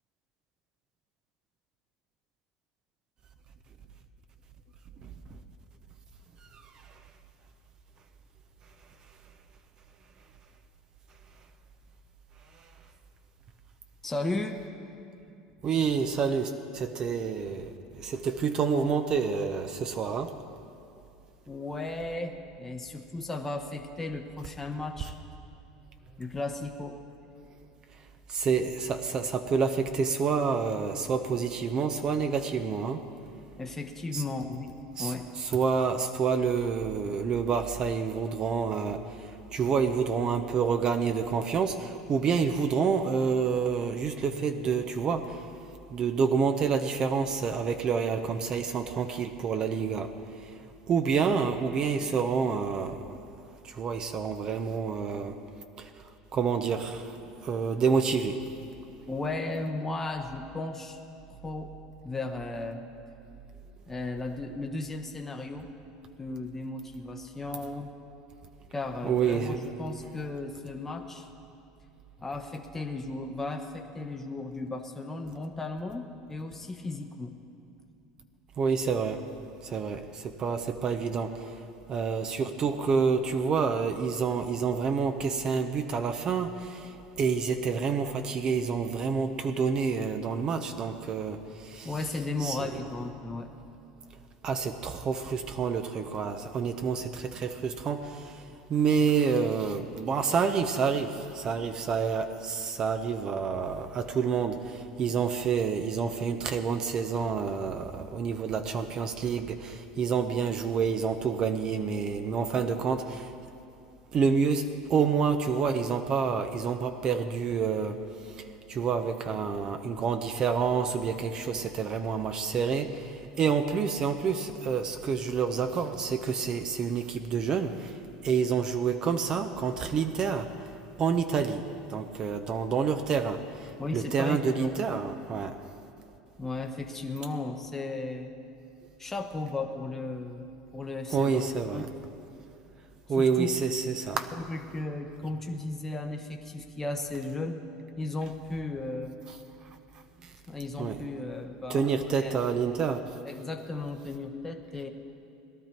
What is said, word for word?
Salut, Oui, salut. C'était c'était plutôt mouvementé euh, ce soir, hein. ouais, et surtout ça va affecter le prochain match du Classico. C'est ça, ça, ça peut l'affecter soit euh, soit positivement, soit négativement, hein. Effectivement, oui. Ouais. Soit soit le le Barça ils voudront euh, tu vois, ils voudront un peu regagner de confiance, ou bien ils voudront euh, juste le fait de, tu vois, de d'augmenter la différence avec le Real, comme ça ils sont tranquilles pour la Liga. Ou bien, ou bien ils seront, euh, tu vois, ils seront vraiment, euh, comment dire, euh, démotivés. Ouais, moi je penche trop vers euh, euh, la deux- le deuxième scénario de démotivation, car euh, Oui, vraiment je pense que ce match a affecté les joueurs, va affecter les joueurs du Barcelone mentalement et aussi physiquement. oui, c'est vrai, c'est vrai, c'est pas, c'est pas évident. Euh, surtout que, tu vois, euh, ils ont, ils ont vraiment encaissé un but à la fin et ils étaient vraiment fatigués, ils ont vraiment tout donné euh, dans le match, donc. euh, Ouais, c'est démoralisant. Ouais. Ah, c'est trop frustrant le truc, quoi. Honnêtement, c'est très très frustrant. Mais euh, bon, ça arrive, ça arrive, ça arrive, ça, ça arrive à, à tout le monde. Ils ont fait, ils ont fait une très bonne saison euh, au niveau de la Champions League. Ils ont bien joué, ils ont tout gagné, mais, mais en fin de compte, le mieux, au moins, tu vois, ils n'ont pas, ils ont pas perdu, euh, tu vois, avec un- une grande différence ou bien quelque chose. C'était vraiment un match serré. Et en plus, et en plus, euh, ce que je leur accorde, c'est que c'est, c'est une équipe de jeunes et ils ont joué comme ça contre l'Inter en Italie, donc euh, dans, dans leur terrain. Oui, Le c'est pas terrain de évident. l'Inter, ouais. Ouais, effectivement, c'est chapeau bas pour le, pour le F C Oui, c'est vrai. Barcelone. Oui, oui, Surtout c'est, c'est ça. avec, euh, comme tu disais, un effectif qui est assez jeune. Ils ont pu, euh, ils ont Ouais. pu euh, bah, Tenir tête à l'Inter. exactement tenir tête et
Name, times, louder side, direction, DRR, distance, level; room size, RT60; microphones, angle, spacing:
voice 1, 14.0-14.6 21.5-25.1 26.2-27.0 33.6-34.7 35.0-35.3 59.1-61.0 61.4-61.7 62.0-62.9 63.9-65.7 66.2-67.9 68.7-71.3 72.2-77.3 91.8-93.5 133.8-134.7 136.4-138.3 139.0-140.5 140.7-141.5 141.7-141.9 143.2-143.5 144.3-147.6 148.0-149.2 150.5-152.3 153.2-154.9, left 2 dB, 15° left, 3 dB, 0.9 m, -35 dB
voice 2, 15.6-20.3 28.3-33.0 34.1-34.2 35.0-39.0 39.5-45.4 45.9-50.1 50.9-53.0 53.6-55.4 55.8-55.9 56.3-57.2 57.4-58.4 69.0-69.6 78.6-79.3 79.6-81.3 81.9-86.9 87.2-91.9 92.4-92.7 94.4-98.4 98.7-113.3 114.1-118.0 118.4-127.9 128.2-130.5 131.0-131.6 131.9-135.6 141.1-141.9 143.1-144.3 150.8-151.0 151.7-153.1, right 6 dB, 40° right, 7 dB, 0.8 m, -28 dB
18.0 x 11.5 x 4.5 m, 2.6 s
supercardioid pair, 95°, 2 cm